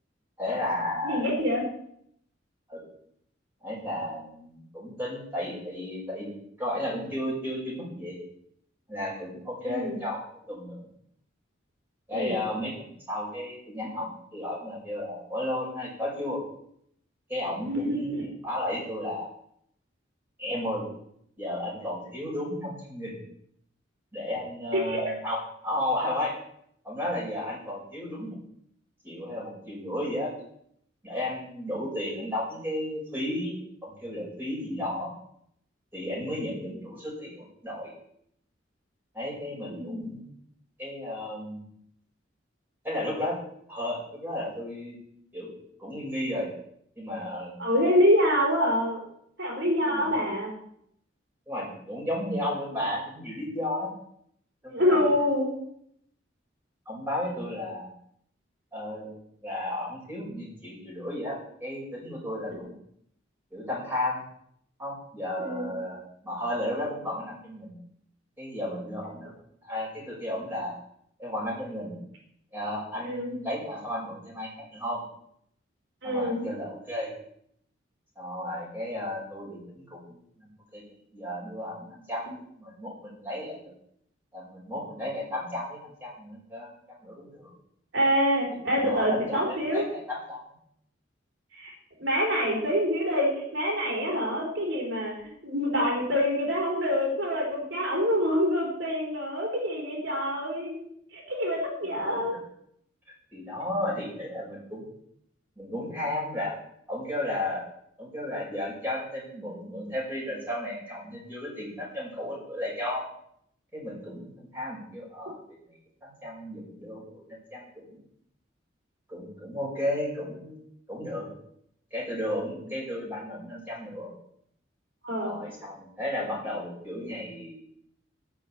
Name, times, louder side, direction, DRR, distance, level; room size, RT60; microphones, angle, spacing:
voice 1, 0.4-1.3 2.7-2.9 3.6-6.3 6.6-8.2 8.9-10.2 10.5-10.9 12.1-16.4 17.3-18.2 18.4-19.3 20.4-20.8 21.4-23.2 24.1-26.3 26.8-28.4 29.0-30.3 31.0-33.5 33.8-35.1 35.9-37.9 39.1-40.2 40.8-41.6 42.8-43.4 43.7-44.9 45.3-45.5 45.8-46.5 47.0-47.5 49.9-50.2 51.5-53.9 54.6-55.0 56.9-57.9 58.7-59.1 59.4-62.8 63.5-64.2 64.8-66.0 66.2-67.8 68.4-69.3 69.6-70.7 71.2-72.0 72.5-75.0 76.0-77.1 78.2-80.8 81.1-82.3 82.6-83.7 84.3-86.7 87.0-87.5 88.6-90.4 101.8-102.2 103.3-104.8 105.6-106.6 106.9-107.6 108.0-113.1 113.7-115.4 116.0-117.2 117.5-118.0 119.1-120.6 120.9-121.3 121.9-124.1 125.2-127.6, left 1 dB, 10° right, -5 dB, 5.8 m, -33 dB
voice 2, 1.0-1.7 9.7-10.0 12.1-12.4 17.7-18.2 24.7-25.0 39.7-40.2 47.6-49.0 49.4-50.5 54.7-55.5 62.5-62.6 65.4-65.7 73.0-73.4 76.0-76.4 87.9-89.8 91.5-91.7 92.0-95.1 95.4-100.8 101.1-102.3 125.0-125.4, equal, 70° right, -2 dB, 3.8 m, -26 dB
10.5 x 6.2 x 8.7 m, 0.71 s
head